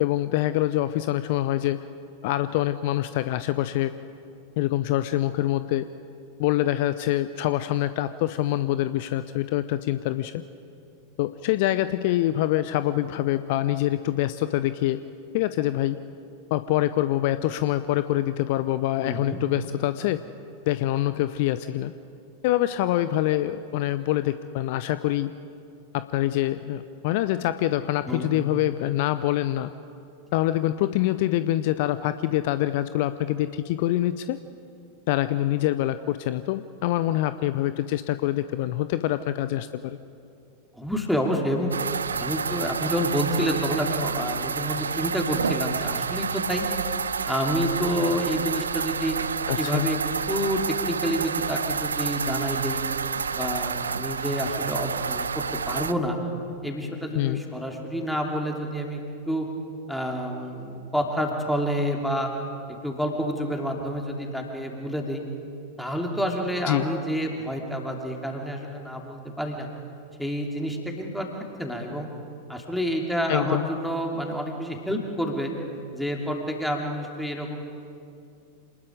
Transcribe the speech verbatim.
এবং দেখা গেল যে অফিসে অনেক সময় হয় যে আরও তো অনেক মানুষ থাকে আশেপাশে, এরকম সরাসরি মুখের মধ্যে বললে দেখা যাচ্ছে সবার সামনে একটা আত্মসম্মান বোধের বিষয় আছে, ওইটাও একটা চিন্তার বিষয়। তো সেই জায়গা থেকে এইভাবে স্বাভাবিকভাবে বা নিজের একটু ব্যস্ততা দেখিয়ে, ঠিক আছে যে ভাই পরে করব বা এত সময় পরে করে দিতে পারবো বা এখন একটু ব্যস্ততা আছে, দেখেন অন্য কেউ ফ্রি আছে কিনা, এভাবে স্বাভাবিকভাবে মানে বলে দেখতে পারেন। আশা করি আপনার এই যে হয় না যে চাপিয়ে দেওয়া, কারণ আপনি যদি এভাবে না বলেন না, তাহলে দেখবেন প্রতিনিয়তই দেখবেন যে তারা ফাঁকি দিয়ে তাদের কাজগুলো আপনাকে দিয়ে ঠিকই করিয়ে নিচ্ছে, তারা কিন্তু নিজের বেলা করছে না। তো আমার মনে হয় আপনি এভাবে একটু চেষ্টা করে দেখতে পারেন, হতে পারে আপনার কাজে আসতে পারে। অবশ্যই, অবশ্যই। এবং আমি তো আপনি যখন বলছিলেন তখন আমি নিজের মধ্যে চিন্তা করছিলাম যে আসলেই তো তাই। আমি তো এই জিনিসটা যদি আচ্ছা, কিভাবে একটু টেকনিক্যালি যদি তাকে যদি জানাই দেই, বা আমি যে আসলে অব মানে করতে পারবো না, এই বিষয়টা যদি হুম, আমি সরাসরি না বলে যদি আমি একটু আম কথার ছলে বা একটু গল্পগুজবের মাধ্যমে যদি তাকে বলে দেই, তাহলে তো আসলে জি, আমি যে ভয়টা বা যে কারণে আসলে না বলতে পারি না, সেই জিনিসটা কিন্তু আর থাকছে না। এবং আসলে এইটা আমার একদম। জন্য মানে অনেক বেশি হেল্প করবে, যে এরপর থেকে আমি নিশ্চয়ই এরকম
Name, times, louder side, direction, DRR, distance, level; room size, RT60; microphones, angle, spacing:
voice 1, 0.0-1.8 2.2-3.9 4.6-5.9 6.4-10.4 11.2-15.0 15.3-16.0 16.5-20.2 20.7-21.9 22.4-25.3 25.9-29.7 30.3-34.4 35.1-40.0 49.5-49.9 57.1-57.4 66.7-66.9 73.3-73.7, left 14 dB, 50° left, 13 dB, 0.5 m, -25 dB
voice 2, 19.0-19.4 28.1-28.3 40.8-41.7 42.1-46.6 47.3-49.2 49.6-50.0 50.3-52.8 53.3-56.2 56.6-59.0 59.3-59.5 59.9-62.3 62.7-65.2 65.8-69.7 70.2-71.3 71.6-72.1 72.5-75.5 75.9-77.6, equal, ahead, 0 dB, 2.8 m, -28 dB
sound 1, 41.7-55.9, right 6 dB, 70° right, 0.6 m, -29 dB
27.0 x 20.0 x 5.1 m, 2.5 s
figure-of-eight pair, 90°, 0 cm